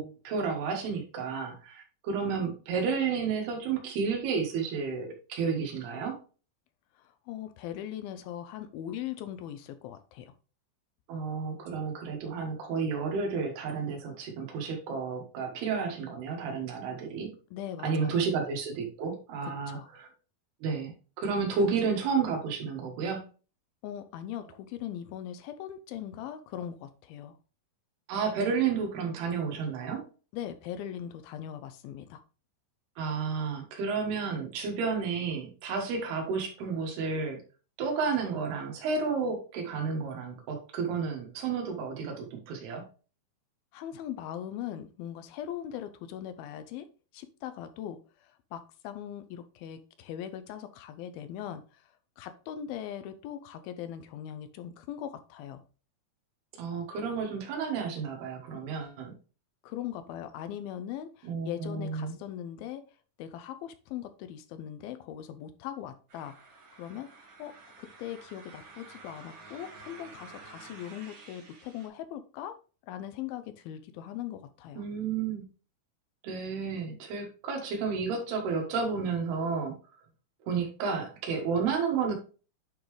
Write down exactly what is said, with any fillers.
목표라고 하시니까 그러면 베를린에서 좀 길게 있으실 계획이신가요? 어 베를린에서 한 오 일 정도 있을 것 같아요. 어 그러면 그래도 한 거의 열흘을 다른 데서 지금 보실 거가 필요하신 거네요, 다른 나라들이. 네 아니면 맞아요. 도시가 될 수도 있고. 아 그쵸. 네. 그러면 독일은 처음 가 보시는 거고요? 어 아니요. 독일은 이번에 세 번째인가 그런 것 같아요. 아 베를린도 그럼 다녀오셨나요? 네. 베를린도 다녀와 봤습니다. 아 그러면 주변에 다시 가고 싶은 곳을 또 가는 거랑 새롭게 가는 거랑 어 그거는 선호도가 어디가 더 높으세요? 항상 마음은 뭔가 '새로운 데를 도전해 봐야지.' 싶다가도 막상 이렇게 계획을 짜서 가게 되면 갔던 데를 또 가게 되는 경향이 좀 큰 것 같아요. 어 그런 걸 좀 편안해 하시나 봐요 그러면. 그런가 봐요. 아니면은 예전에 어. 갔었는데 내가 하고 싶은 것들이 있었는데 거기서 못 하고 왔다. 그러면 '어 그때의 기억이 나쁘지도 않았고 한번 가서 다시 요런 것들 못 해본 걸 해 볼까?'라는 생각이 들기도 하는 것 같아요. 음. 네. 제가 지금 이것저것 여쭤보면서 보니까 이렇게 원하는 거는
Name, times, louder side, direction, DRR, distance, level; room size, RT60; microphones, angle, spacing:
voice 1, 0.0-6.2 11.1-17.3 17.8-20.1 20.6-23.3 28.1-30.1 33.0-37.4 37.8-42.9 56.6-59.2 61.2-62.1 74.7-75.5 76.2-79.8 80.4-82.2, right 5 dB, 85° right, 3 dB, 3.5 m, -31 dB
voice 2, 7.0-10.3 17.5-18.3 19.4-19.9 23.8-27.4 30.3-32.2 43.7-55.6 59.6-62.8 63.2-72.6 72.9-74.8, left 10 dB, 80° left, 10 dB, 2.4 m, -40 dB
sound 1, 66.1-71.9, right 3 dB, 45° right, 1.5 m, -51 dB
9.4 x 3.8 x 3.1 m, 0.36 s
omnidirectional pair, 4.5 m